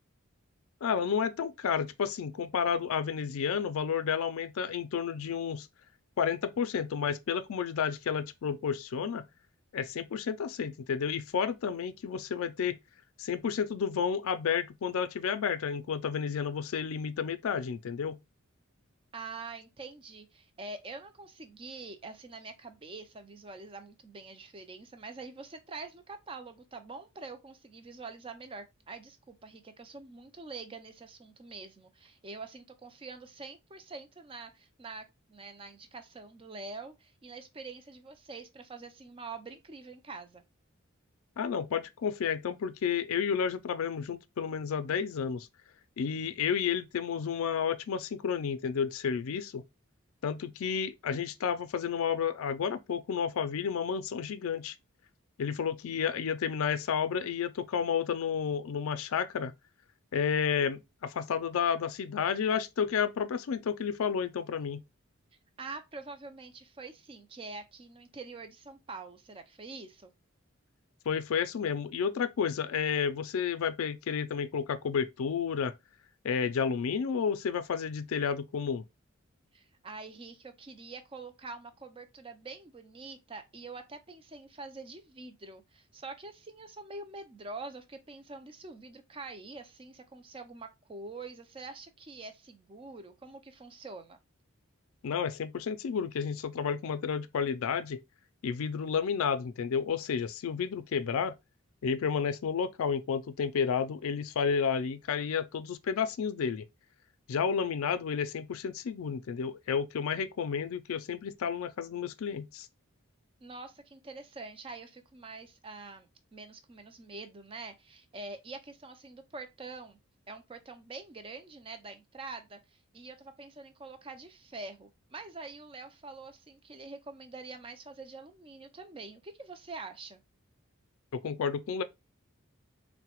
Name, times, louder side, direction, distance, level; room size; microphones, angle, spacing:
voice 1, 0.8-5.7 6.2-9.2 9.7-12.8 13.2-18.2 41.4-45.5 46.0-49.6 50.2-54.8 55.4-59.5 60.1-64.8 71.1-75.7 76.2-78.8 95.0-98.0 98.4-101.3 101.8-106.6 107.3-112.7 131.1-131.8, left 7 dB, 75° left, 0.4 m, -31 dB
voice 2, 19.1-40.4 65.6-70.1 79.5-94.2 113.4-120.0 120.3-130.2, right 3 dB, 25° right, 0.4 m, -45 dB
3.8 x 2.1 x 2.9 m
head